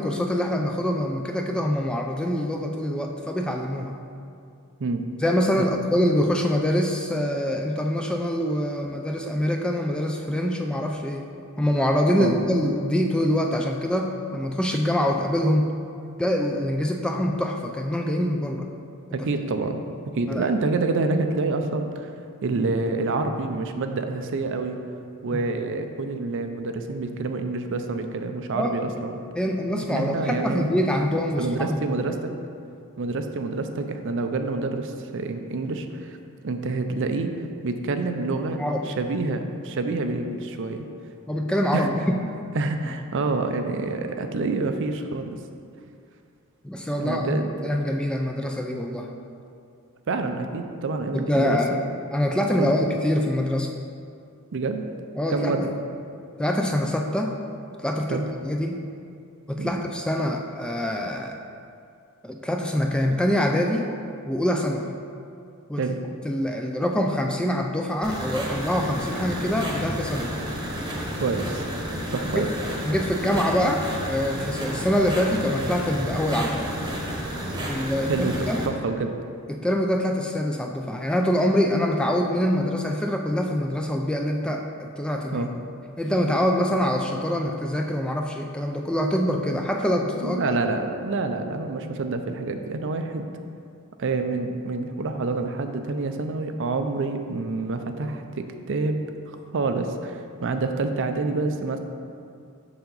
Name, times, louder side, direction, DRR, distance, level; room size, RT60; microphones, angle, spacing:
voice 1, 0.0-4.0 5.2-11.3 11.6-15.7 16.2-18.7 20.3-20.5 25.3-25.4 28.5-28.7 29.4-32.0 38.6-39.0 41.3-42.4 46.6-49.1 51.1-51.8 52.1-53.7 55.2-55.5 56.4-57.3 57.8-58.8 59.5-61.4 62.2-63.8 64.3-64.9 65.7-65.8 66.2-70.4 72.3-72.5 72.9-76.8 77.6-78.7 79.5-85.5 86.0-90.6, equal, 5° left, 2 dB, 0.4 m, -25 dB
voice 2, 19.1-19.8 20.1-22.1 22.4-24.8 25.2-29.2 29.9-30.7 31.4-32.3 33.0-36.2 36.4-37.3 37.6-38.6 38.9-40.9 41.7-41.9 42.5-45.4 47.0-47.5 50.1-51.8 52.4-53.0 54.5-54.9 55.3-55.7 58.1-58.3 59.6-59.8 65.8-66.0 71.2-71.6 72.1-72.5 78.1-78.4 78.6-79.1 85.3-85.5 90.2-93.3 94.0-99.0 99.3-101.8, right 3 dB, 60° right, 7 dB, 0.5 m, -27 dB
sound 1, 68.0-78.7, equal, 20° right, 1.0 m, -31 dB
7.0 x 6.4 x 3.9 m, 2.4 s
head